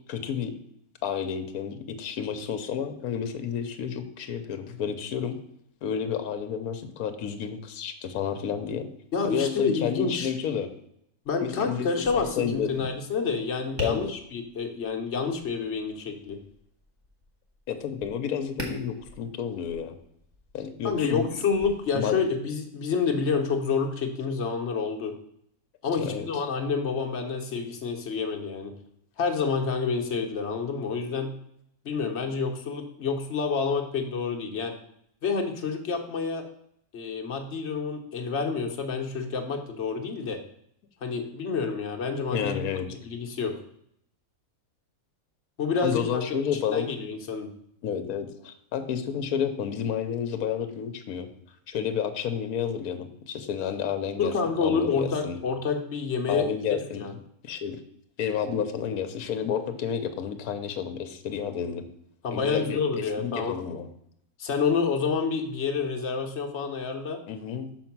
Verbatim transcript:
kötü bir aileydi. Yani yetiştiğim açısı olsa ama hani mesela ileri süre çok şey yapıyorum. Garipsiyorum. Böyle bir aileden nasıl bu kadar düzgün bir kız çıktı falan filan diye. Ya Biraz işte tabii kendi içine ilginç. gidiyor da. Ben Mesela kanki İzey karışamazsın kimsenin Sultan ailesine de, yani yani yanlış bir e, yani yanlış bir ebeveynlik şekli. ya tabii o biraz da benim yoksullukta oluyor ya. Yani Kanka yoksul yoksulluk ya, mad şöyle biz bizim de biliyorum çok zorluk çektiğimiz zamanlar oldu. Ama hiçbir evet. zaman annem babam benden sevgisini esirgemedi yani. Her zaman kanka beni sevdiler, anladın mı? O yüzden bilmiyorum, bence yoksulluk yoksulluğa bağlamak pek doğru değil yani. Ve hani çocuk yapmaya e, maddi durumun el vermiyorsa bence çocuk yapmak da doğru değil de, hani bilmiyorum ya, bence maddi Yani durumla evet. ilgisi yok. Bu Kanka o birazcık zaman kanka şöyle içinden yapalım. geliyor insanın. Evet evet. Kanka istiyorsan şöyle yapalım. Bizim ailemizde bayağıdır görüşmüyor. Şöyle bir akşam yemeği hazırlayalım. İşte senin anne ailen Dur gelsin, kanka, olur, ablan ortak gelsin, ortak bir yemeğe abin gidelim ya. gelsin. İşte benim abla falan gelsin. Şöyle bir ortak yemek yapalım. Bir kaynaşalım. Eskileri yad edelim. Ha, Bir bayağı güzel güzel bir olur ya, etkinlik yapalım tamam. ama. Sen onu o zaman bir, bir yere rezervasyon falan ayarla. Hı hı.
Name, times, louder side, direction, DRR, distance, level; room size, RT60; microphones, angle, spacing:
voice 1, 0.1-0.5 1.0-5.4 5.8-8.9 9.2-10.7 11.4-11.9 12.1-12.9 13.8-14.1 17.7-20.0 20.5-21.3 21.9-22.2 26.0-26.3 42.3-42.9 45.8-46.9 47.8-51.3 51.7-54.3 54.6-55.4 56.3-57.0 57.4-57.8 58.2-61.9 62.3-63.9 67.3-67.7, left 8 dB, 75° left, 8 dB, 1.2 m, -30 dB
voice 2, 9.1-10.3 11.3-16.4 20.8-25.1 25.8-28.7 29.2-31.3 31.8-34.7 35.2-36.4 36.9-40.4 41.0-42.6 43.0-43.6 45.6-46.2 46.7-47.5 54.2-56.5 56.9-57.1 62.2-63.5 64.4-67.2, left 5 dB, 50° left, 2 dB, 1.1 m, -28 dB
Tap, 12.0-21.7, left 1 dB, 20° right, 1.4 m, -44 dB
6.3 x 4.6 x 5.9 m, 0.71 s
omnidirectional pair, 1.6 m